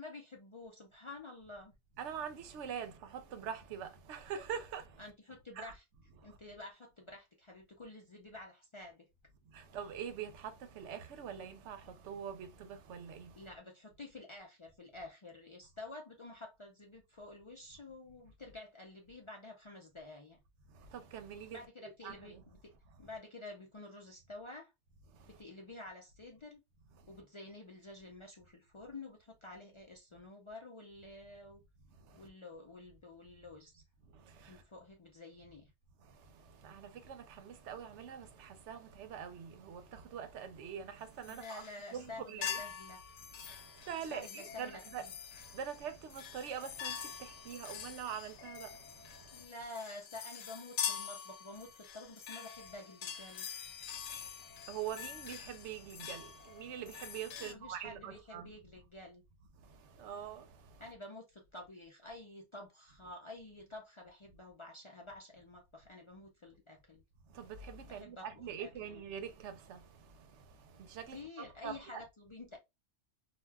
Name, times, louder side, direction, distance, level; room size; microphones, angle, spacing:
voice 1, 0.0-1.7 5.0-5.8 6.2-9.1 13.4-20.4 21.5-22.7 23.0-24.7 25.3-26.6 27.1-31.6 32.1-33.8 34.5-35.7 41.3-43.2 44.1-45.1 49.3-53.8 57.4-59.2 60.8-67.0 67.9-68.3 68.6-69.0 71.1-72.6, left 2 dB, 45° left, 0.4 m, -50 dB
voice 2, 2.0-5.1 5.6-5.7 6.2-6.4 9.4-13.5 20.7-21.6 22.0-22.4 22.9-23.0 25.1-25.4 27.0-27.2 31.9-32.3 34.1-34.6 36.0-42.6 43.3-49.5 53.9-58.5 59.6-60.8 67.3-72.0, right 8 dB, 90° right, 0.9 m, -45 dB
sound 1, 41.2-42.0 42.4-57.5, left 8 dB, 80° left, 0.9 m, -45 dB
2.3 x 2.2 x 3.2 m
omnidirectional pair, 1.2 m